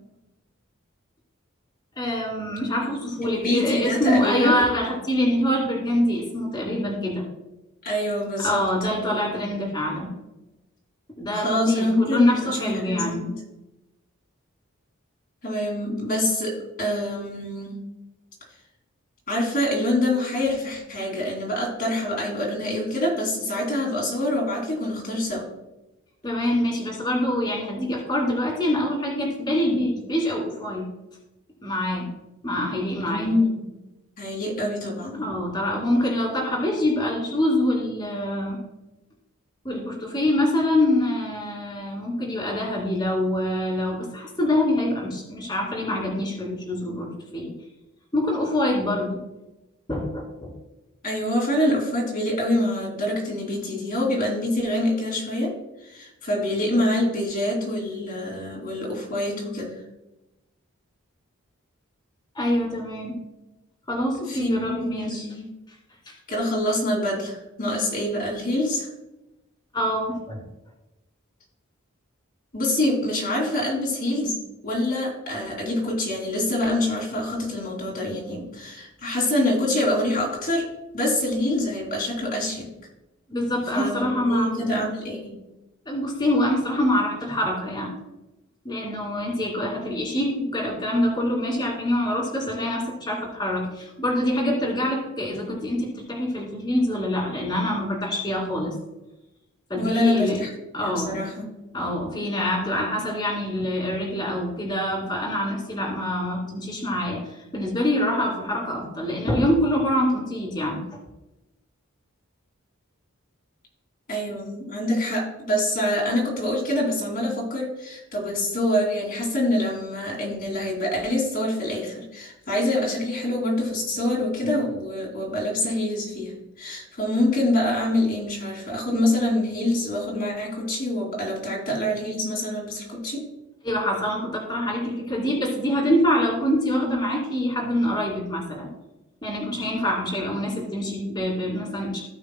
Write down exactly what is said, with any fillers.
آمم، مش عارفة أوصفه لِك بيتي ده اسمه تقريبًا؟ أيوه أخدتيه لإن هو البرجندي اسمه تقريبًا كده. أيوه آه، بالضبط. ده طالع ترند فعلًا. ده خلاص أنا لطيف واللون ممكن نفسه أشوف حلو حاجة زي يعني. كده. تمام، بس آمم عارفة اللون ده محيّر في حاجة، إن بقى الطرحة بقى يبقى لونها إيه وكده، بس ساعتها هابقى أصوّر وأبعت لِك ونختار سوا. تمام ماشي، بس برضه يعني هادّيكِ أفكار دلوقتي، أنا أول حاجة جات في بالي البيج، بيج أو off white معاه، مع هيليق معاه. إمم، هيليق أوي طبعًا. آه، طر ممكن لو طرحة بيج يبقى الشوز وال والبورتوفيه مثلًا ممكن يبقى دهبي لو لو بس حاسة دهبي هيبقى مش مش عارفة ليه ما عجبنيش في الشوز والبورتوفيه. ممكن off white برضه. أيوه، هو فعلًا الأوف وايت بيليق أوي مع درجة النبيتي دي، هو بيبقى نبيتي غامق كده شوية، فبيليق معاه البيجات وال والأوف وايت وكده. أيوه تمام. خلاص أوكي في جرّبي ماشي. كده خلّصنا البدلة، ناقص إيه بقى الheels؟ آه. بُصّي، مش عارفة ألبس heels والّا آآ أجيب كوتشي، يعني لسه بقى مش عارفة أخطط للموضوع ده، يعني حاسة إن الكوتشي هيبقى مريح أكتر، بس الheels هيبقى شكله أشيك، بالضبط، أنا الصراحة فقولي مع لي كده ال أعمل إيه؟ بُصّي، هو أنا الصراحة مع راحة الحركة يعني، لإنه أنتِ ك هتبقي شيك والك والكلام ده كله ماشي على عيني وعلى راسي، بس هتلاقي نفسِك مش عارفة تتحركي. برضه دي حاجة بترجع لِك إذا كنتِ أنتِ بترتاحي في ال في الheels والّا لأ، لإن أنا ما بارتاحش فيها خالص. ولا أنا فدي بارتاح فيها آه، بصراحة. آه، في ن بتبقى على حسب يعني ال الرجل أو كده، فأنا عن نفسي لأ، ما ما بتمشيش معايا. بالنسبة لي الراحة في الحركة أفضل، لإن اليوم كله عبارة عن تنطيط يعني. أيوه، عندِك حق، بس أنا كنت باقول كده بس عمّالة أفكّر طَب الصور، يعني حاسة إن لمّا إن اللي هيبقى لي الصور في الآخر، فعايزة يبقى شكلي حلو برضه في الصور وكده و وأبقى لابسة heels فيها، فممكن بقى أعمل إيه مش عارفة، آخُد مثلًا heels وآخُد معايا كوتشي وأبقى لو تعبت أقلع الheels مثلًا وألبس الكوتشي؟ أيوه حصل، أنا كنت أقترح عليكِ الفكرة دي، بس دي هتنفع لو كنتِ واخدة معاكِ حد من قرايبِك مثلًا، لإنِّك مش هينفع مش هيبقى مناسب تمشي ب ب مثلًا ش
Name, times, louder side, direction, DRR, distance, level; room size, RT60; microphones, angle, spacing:
voice 1, 2.0-7.2 8.4-10.1 11.2-13.3 26.2-30.8 31.6-32.1 32.4-33.3 35.2-38.6 39.6-47.5 48.1-49.2 49.9-50.2 62.3-63.2 63.9-65.4 66.1-66.2 69.7-70.4 83.3-84.9 85.9-88.0 88.6-98.7 99.7-100.4 100.7-101.2 101.7-110.9 133.6-138.7 139.2-142.0, left 1 dB, 20° left, -3 dB, 2.5 m, -25 dB
voice 2, 3.2-4.6 7.8-8.6 11.3-13.3 15.4-17.8 19.3-25.5 33.1-33.6 34.2-35.3 51.0-55.5 55.8-59.8 64.3-65.5 66.3-68.9 72.5-80.7 80.9-82.7 83.7-85.2 99.8-100.5 100.8-101.5 114.1-133.3, left 1 dB, 45° left, -2 dB, 2.6 m, -25 dB
17.0 x 5.7 x 2.2 m, 0.97 s
head